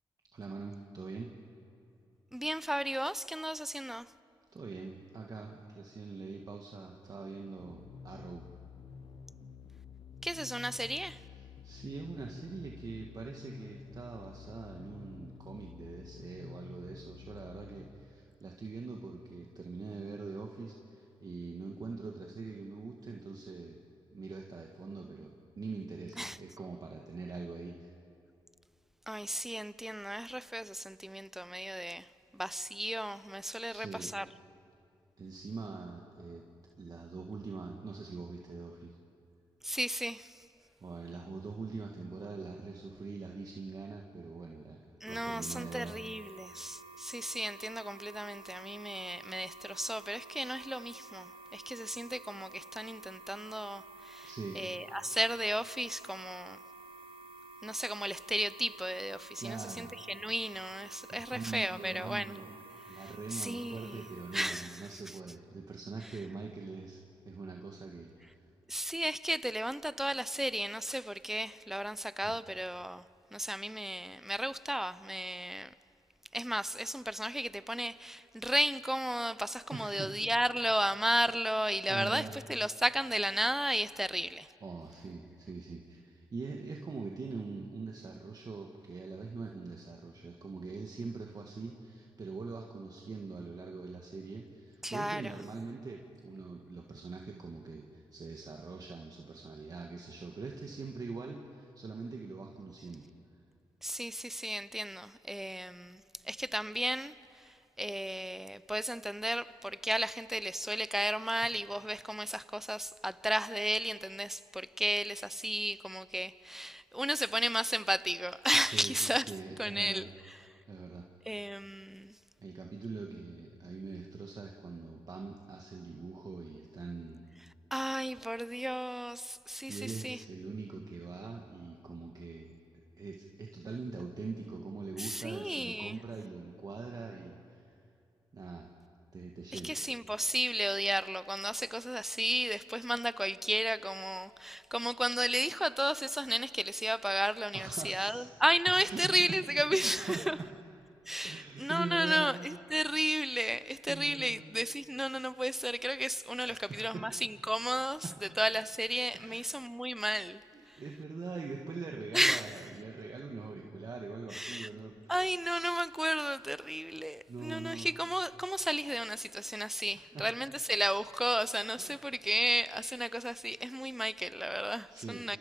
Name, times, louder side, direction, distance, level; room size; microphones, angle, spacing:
voice 1, 0.3-1.3 4.5-8.5 11.6-23.8 24.1-27.9 33.6-34.1 35.2-36.5 36.8-39.0 40.8-46.0 46.5-46.6 54.2-54.6 59.4-60.0 60.9-62.5 62.8-68.5 72.2-72.3 79.7-80.2 81.9-82.3 84.6-103.1 118.6-120.1 120.7-121.1 121.9-127.3 129.7-132.6 133.0-137.8 138.3-138.7 139.1-139.8 147.5-148.3 148.8-149.2 149.7-150.5 151.2-152.4 153.6-154.5 156.5-157.1 157.8-157.9 159.1-159.5 160.5-165.1 167.3-167.9 169.9-170.3 171.8-172.0 174.9-175.4, right 4 dB, 45° right, 1.7 m, -43 dB
voice 2, 2.3-4.1 10.2-11.2 26.2-26.4 29.1-32.1 32.3-34.3 39.6-40.3 45.0-54.3 54.5-56.6 57.6-62.3 62.9-63.0 63.3-64.0 64.3-64.9 68.7-73.0 73.3-75.7 76.3-84.5 94.8-95.3 103.8-119.2 119.6-120.4 121.3-122.1 127.7-130.2 135.0-136.0 139.5-150.4 151.1-160.4 160.7-160.8 162.1-162.5 164.3-164.7 165.1-175.4, equal, 5° right, 0.6 m, -33 dB
sound 1, 7.6-18.3, left 6 dB, 70° left, 0.9 m, -50 dB
sound 2, 45.1-64.5, right 2 dB, 75° right, 0.9 m, -51 dB
28.0 x 27.0 x 5.3 m
cardioid pair, 100°, 9 cm